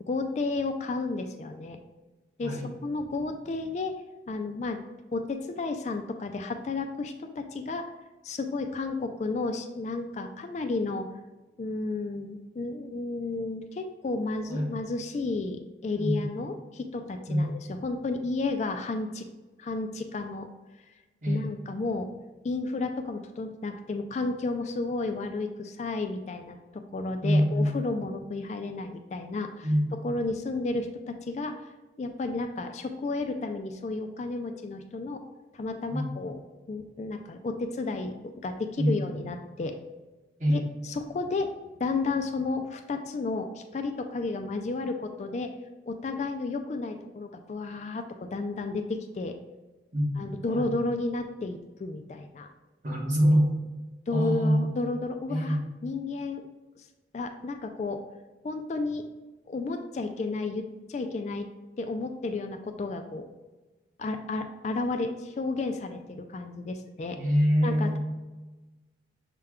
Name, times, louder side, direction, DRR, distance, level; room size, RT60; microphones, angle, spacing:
voice 1, 0.0-1.8 2.4-2.6 2.8-3.9 4.3-4.8 5.1-7.8 8.2-11.1 11.6-19.3 19.6-20.5 21.3-22.1 22.4-29.7 30.0-31.5 32.0-35.2 35.5-36.3 36.7-39.7 40.5-41.5 41.8-45.5 45.9-49.4 50.2-52.5 54.1-56.4 56.8-56.9 57.1-58.0 58.4-59.0 59.5-61.5 61.8-63.2 64.0-67.2 67.6-68.0, left 3 dB, 40° left, 6 dB, 0.3 m, -32 dB
voice 2, 16.0-16.3 17.3-17.4 21.2-21.4 27.2-27.8 29.6-30.0 35.9-36.0 38.8-38.9 40.4-40.6 49.9-50.3 50.5-50.6 52.8-53.5 54.1-54.6 55.3-55.6 67.1-68.0, equal, 40° right, -2 dB, 1.1 m, -24 dB
6.6 x 2.2 x 3.5 m, 1.2 s
head